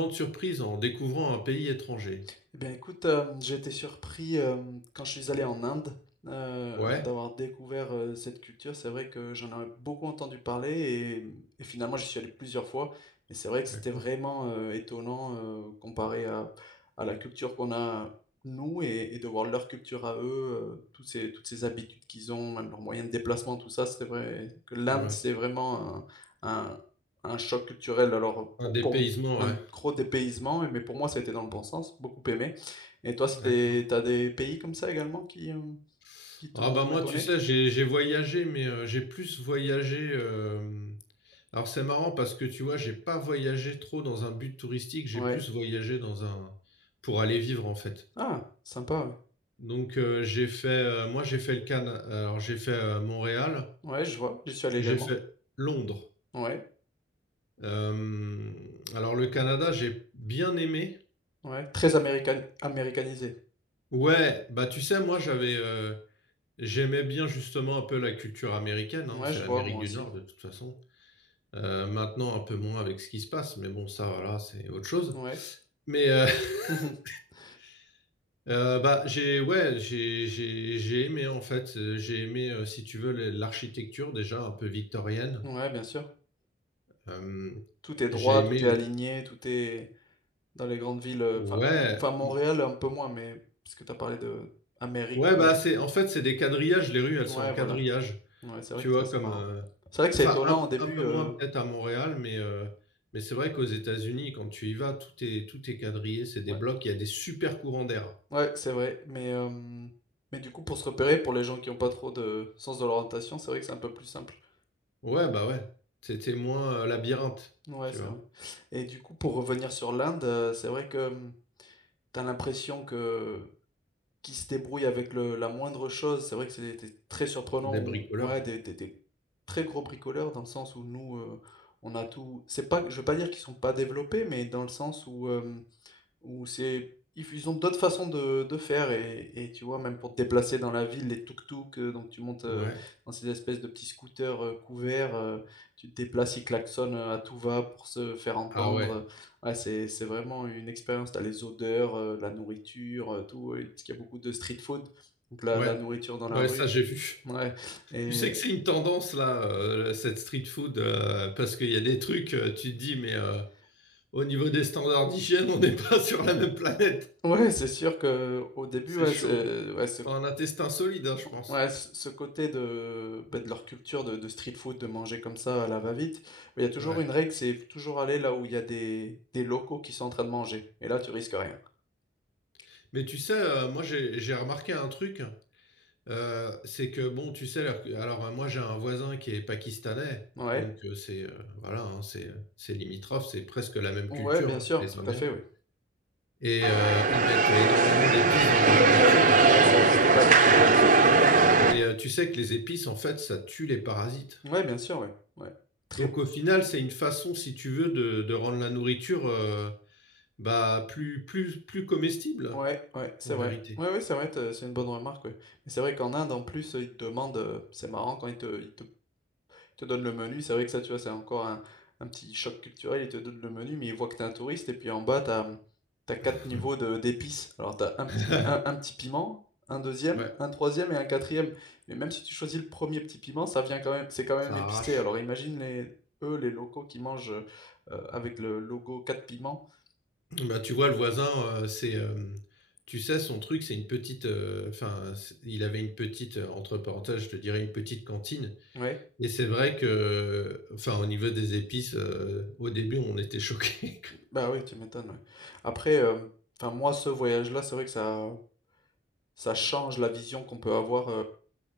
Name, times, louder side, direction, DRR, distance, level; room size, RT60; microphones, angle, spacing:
voice 1, 0.0-2.2 6.8-7.1 24.9-25.1 28.6-29.5 36.1-41.0 41.5-46.5 47.0-47.9 49.6-53.6 54.8-55.2 55.6-56.0 57.6-60.9 63.9-65.9 66.6-70.7 71.5-75.5 75.9-77.2 77.6-77.7 78.5-85.4 87.1-87.6 88.1-88.7 91.3-92.3 95.1-98.1 98.8-99.6 100.2-102.7 103.1-108.1 115.0-115.6 116.0-117.5 117.9-118.1 127.7-128.3 142.4-142.8 148.5-148.9 155.5-155.7 156.3-157.1 158.1-163.4 164.1-167.0 169.0-169.4 170.0-171.5 176.8-177.0 182.7-185.3 186.1-190.2 190.5-194.6 194.9-195.2 196.4-199.4 201.6-204.4 206.0-209.7 210.4-212.6 213.2-213.7 226.5-226.6 228.1-228.5 230.2-230.3 234.5-234.9 240.3-242.4 242.9-248.5 249.2-254.1, left 1 dB, 80° left, 8 dB, 3.2 m, -30 dB
voice 2, 2.3-5.9 6.2-18.1 18.4-21.8 22.1-26.8 27.2-29.0 29.4-35.8 36.4-37.2 45.1-45.4 48.2-49.1 53.8-55.1 56.3-56.6 61.4-63.3 69.1-70.1 75.1-75.4 76.7-77.0 77.3-77.6 85.4-86.1 87.8-89.9 90.6-93.4 93.7-94.5 94.8-95.5 97.3-97.8 98.4-98.8 99.1-99.4 99.9-101.3 106.5-106.6 108.3-109.9 110.3-114.4 117.7-121.3 121.6-121.7 122.1-123.5 124.2-128.9 129.5-136.9 137.2-141.2 141.5-154.9 155.4-156.7 157.2-158.4 167.2-170.0 171.5-181.5 190.4-190.6 194.1-195.4 199.4-201.0 204.4-205.1 205.4-205.5 205.9-206.1 212.5-218.9 219.5-225.6 226.1-228.1 228.4-229.4 229.7-235.9 236.2-239.6 248.7-249.0 254.3-256.3 256.6-258.4 259.4-261.2, left 1 dB, 25° left, 8 dB, 2.7 m, -32 dB
sound 1, 196.6-201.7, right 3 dB, 45° right, 2.6 m, -20 dB
15.5 x 8.6 x 7.5 m, 0.40 s
head